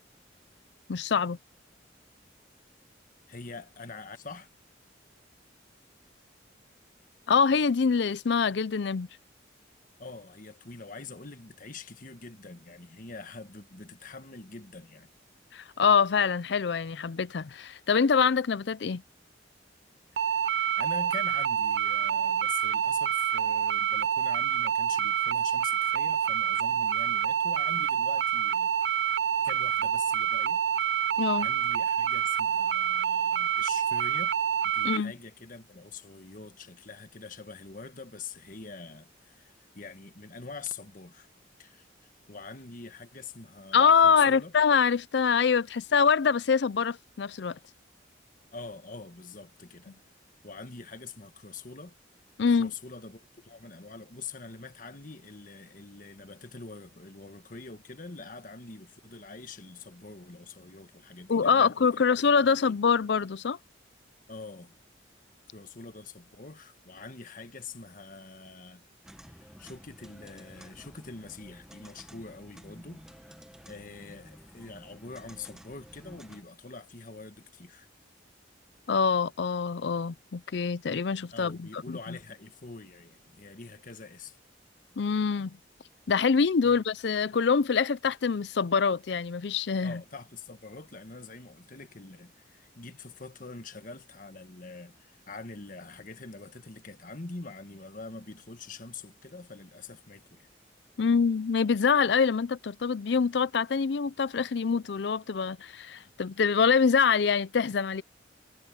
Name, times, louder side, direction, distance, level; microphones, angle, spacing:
voice 1, 0.9-1.4 7.3-9.1 15.5-19.0 31.2-31.5 34.8-35.1 43.7-47.6 52.4-52.7 61.3-63.6 78.9-82.2 85.0-85.6 86.1-90.0 101.0-108.0, left 6 dB, 65° left, 0.5 m, -25 dB
voice 2, 3.3-4.5 10.0-15.1 20.1-30.6 31.0-34.3 34.6-41.3 41.6-44.5 48.5-50.0 50.4-52.0 52.5-62.1 62.4-62.8 64.3-64.7 65.5-68.8 69.2-73.1 73.7-77.9 81.3-84.4 86.6-86.8 89.8-100.5, left 4 dB, 45° left, 1.4 m, -45 dB
sound 1, 20.2-35.0, right 8 dB, 65° right, 0.5 m, -27 dB
slot machine casino, 69.0-76.4, equal, 5° right, 1.2 m, -51 dB
head